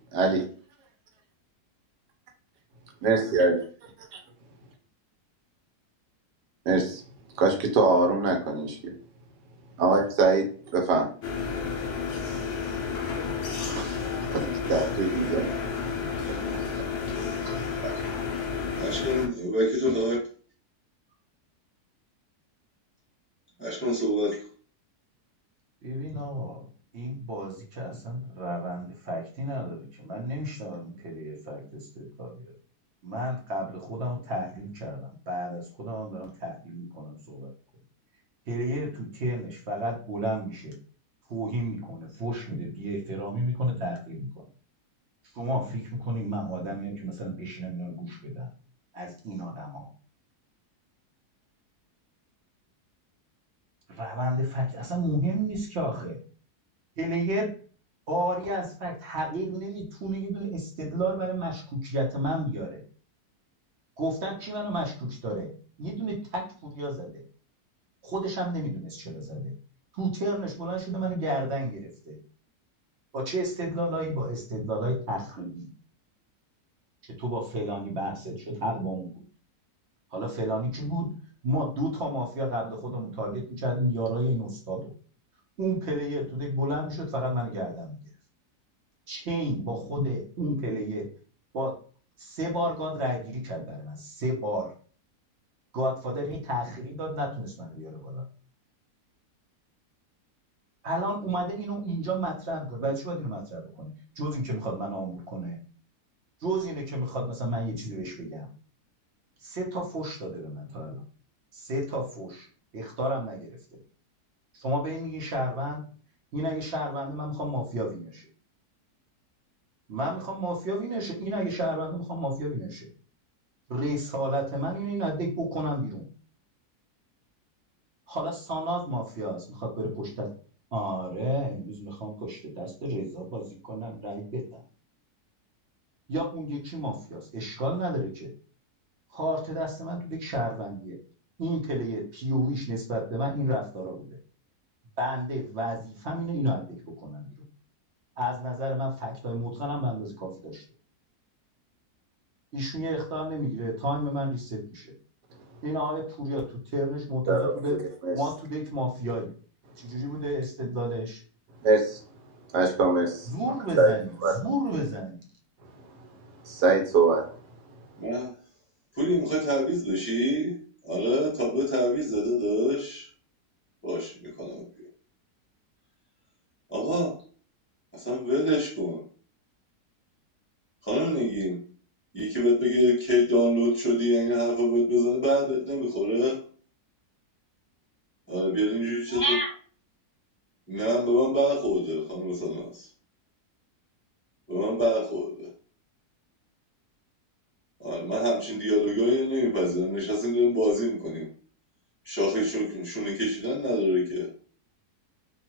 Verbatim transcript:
علی. مرسی علی. مرسی. کاش که تو آروم نکنیش که. آقای سعید بفهم. اشکان وکیل آقای اشکان صحبت. ببین آقا این بازی که اصلا روند فکتی نداره که من نمیشنم این پلیر فکت استدلال بیاره. من قبل خودم تحلیل کردم، بعد از خودم هم دارم تحلیل میکنم صحبت کنم. پلیر تو ترنش فقط بلند میشه توهین میکنه، فحش میده، بی احترامی میکنه، تحقیر میکنه. شما فکر میکنید من آدمیم که مثلا بشینم اینا رو گوش بدم از این آدما؟ روند فکت اصلا مهم نیست که آخه. پلیر آری از فکت حقیق نمیتونه یه دونه استدلال برای مشکوکیت من بیاره. گفتم کی منو مشکوک داره؟ یه دونه تک پوریا زده، خودش هم نمیدونست چرا زده. تو ترنش بلند شده منو گردن گرفته. با چه استدلالایی؟ با استدلالای تخریبی که تو با فلانی بحثت شد، حق با اون بود. حالا فلانی کی بود؟ ما دو تا مافیا قبل خودمون تارگت می‌کردیم، یارای این استادو. اون پلیر تو دیگه بلند شد فقط منو گردن می‌گرفت. چین با خود اون پلیر با سه بار گاد رایگیری کرد برای من، سه بار. گادفادر این تأخیری داد، نتونست منو بیاره بالا. الان اومده اینو اینجا مطرح کنه. بعد چی باید اینو مطرح بکنه؟ جز این که میخواد من آمور کنه، جز اینه که میخواد مثلا من یه چیزی بهش بگم. سه تا فوش داده به من تا الان، سه تا فوش، اخطارم نگرفته. شما به این میگی شهروند، این اگه شهرونده من میخوام مافیا وینشه. من میخوام مافیا وینشه، این اگه شهرونده میخوام مافیا وینشه. رسالت من اینه این ادک بکنم بیرون. حالا ساناز مافیاست، میخواد بره پشت دست. آره امروز میخوام پشت دست رضا بازی کنم، رای بدم. یا اون یکی مافیاست، اشکال نداره که کارت دست من تو یک شهروندیه. این پلیر پیویش نسبت به من این رفتارا بوده. بنده وظیفه‌م اینه اینو ادک بکنم بیرون. از نظر من فکتای متقنم به اندازه کافی داشته. ایشون یه اخطار نمیگیره، تایم من ریست میشه. این آقای پوریا تو ترنش معتقد بوده ما تو دک مافیاییم. چجوری بوده استدلالش؟ مرسی. اشکان مرسی. زور بزنید، زور بزنید. سعید صحبت. من پولی میخوای تعویض بشی؟ آره تابلو تعویض زده داشت؟ باش میکنم بیرون. آقا اصلا ولش کن. خانم نگین یکی بهت بگه که دانلود شدی یعنی حرفا بهت بزنه بعد بهت نمیخوره؟ آره بیاد اینجوری چطور؟ نه به من برخورده خانم ساناز، به من برخورده. آره من همچین دیالوگایی نمیپذیرم. نشستیم داریم بازی میکنیم، شاخه شونه کشیدن نداره که.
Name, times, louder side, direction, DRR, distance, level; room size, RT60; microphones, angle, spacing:
voice 1, 3.0-3.6 6.7-7.0 7.4-8.9 9.8-10.5 10.7-11.1 13.6-14.0 14.3-14.4 14.7-15.5 157.3-157.5 158.0-158.1 161.6-162.0 162.5-163.3 163.8-163.9 164.2-164.3 166.5-167.2, right 3 dB, 85° right, 2 dB, 1.3 m, -23 dB
sound 1, 11.2-19.3, left 5 dB, 85° left, 0.5 m, -31 dB
voice 2, 18.8-20.2 23.6-24.4 168.0-168.3 169.0-170.6 170.8-173.1 173.8-174.7 176.7-177.1 177.9-179.0 180.8-181.6 182.1-186.4 188.3-189.5 190.7-192.9 194.5-195.5 197.8-201.3 202.0-204.3, left 1 dB, 5° left, -5 dB, 1.2 m, -26 dB
voice 3, 25.8-26.7 26.9-32.5 33.0-37.5 38.5-40.7 41.3-44.4 45.3-48.5 48.9-49.9 53.9-56.2 57.0-57.5 58.1-62.8 64.0-65.5 65.8-67.2 68.0-69.5 69.9-72.2 73.1-75.7 77.1-79.2 80.1-81.1 81.4-84.9 85.6-88.0 89.1-91.1 91.5-91.8 92.2-94.7 95.7-98.3 100.8-103.9 104.2-105.6 106.4-108.5 109.4-111.0 111.5-112.5 112.7-113.8 114.5-115.8 116.3-118.2 119.9-122.9 123.7-126.1 128.1-130.3 130.7-134.6 136.1-138.3 139.1-141.0 141.4-144.2 145.0-147.4 148.2-150.6 152.5-154.9 155.6-157.8 158.1-159.3 159.8-161.2 163.2-165.2, equal, 50° right, 0 dB, 0.9 m, -31 dB
2.9 x 2.3 x 2.9 m, 0.41 s
omnidirectional pair, 1.7 m